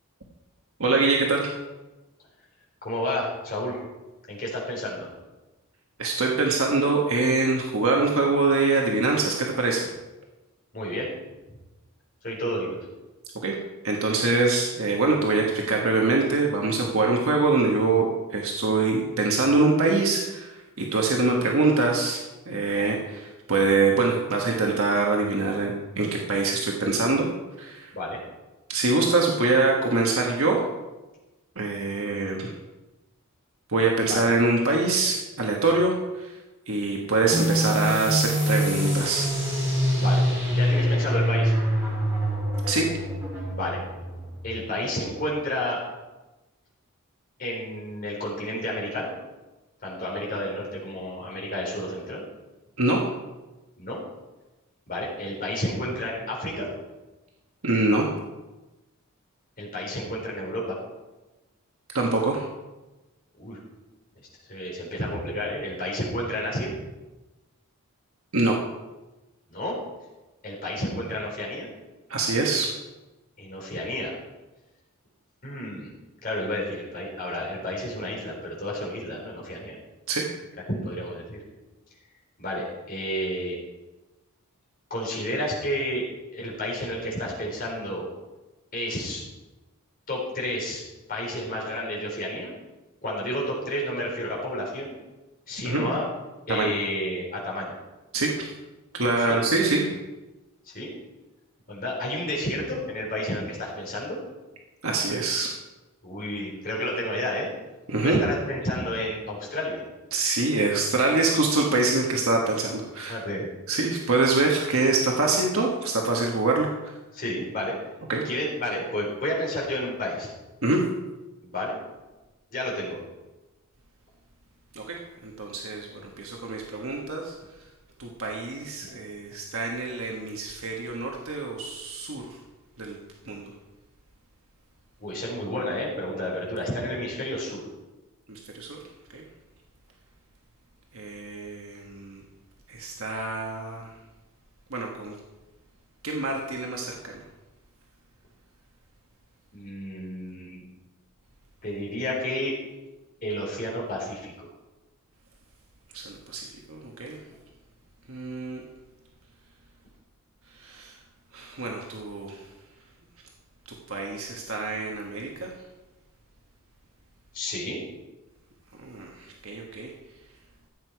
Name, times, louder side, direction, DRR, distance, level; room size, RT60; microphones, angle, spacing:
voice 1, 0.8-1.5 6.0-9.9 13.3-13.6 13.8-27.3 27.6-27.9 28.7-30.6 31.5-32.5 33.7-36.4 36.7-39.3 42.7-43.0 52.8-53.1 57.6-58.1 61.9-62.5 68.3-68.6 72.1-72.7 80.1-80.3 95.6-95.9 96.5-96.7 98.1-98.5 98.9-99.9 104.8-105.5 107.9-108.2 110.1-113.2 113.7-117.0 118.1-118.3 120.6-120.8 124.7-127.3 128.0-132.4 132.8-133.0 133.2-133.5 138.3-138.8 139.1-139.2 140.9-142.2 142.7-143.9 144.7-145.2 146.0-147.2 155.9-157.2 158.1-158.6 160.5-161.0 161.3-162.5 163.9-165.5 168.8-169.9, right 3 dB, 65° right, 0 dB, 1.4 m, -24 dB
voice 2, 2.8-3.8 4.3-5.1 10.7-11.1 12.2-12.8 27.9-28.2 34.1-34.2 40.0-40.2 40.5-41.5 43.5-43.8 44.4-45.8 47.4-49.1 49.8-52.2 53.8-54.0 54.9-56.7 59.6-60.8 63.4-63.6 64.5-66.7 69.5-69.7 70.4-71.7 73.4-74.2 75.4-75.9 76.2-79.7 80.7-81.4 82.4-83.6 84.9-86.0 86.3-88.1 88.7-89.2 90.1-90.8 91.1-92.6 93.0-94.9 95.5-96.1 96.5-97.7 99.3-99.4 100.7-100.9 101.7-104.2 106.0-107.5 108.0-109.8 113.1-113.5 117.1-117.8 118.2-120.3 121.4-121.8 122.5-123.0 128.8-128.9 135.0-137.6 149.5-150.6 151.6-152.5 153.2-154.5 167.3-167.8, left 1 dB, 40° left, -3 dB, 4.2 m, -31 dB
sound 1, 37.3-44.6, equal, 10° right, 3.9 m, -25 dB
15.0 x 8.3 x 4.7 m, 1.1 s
head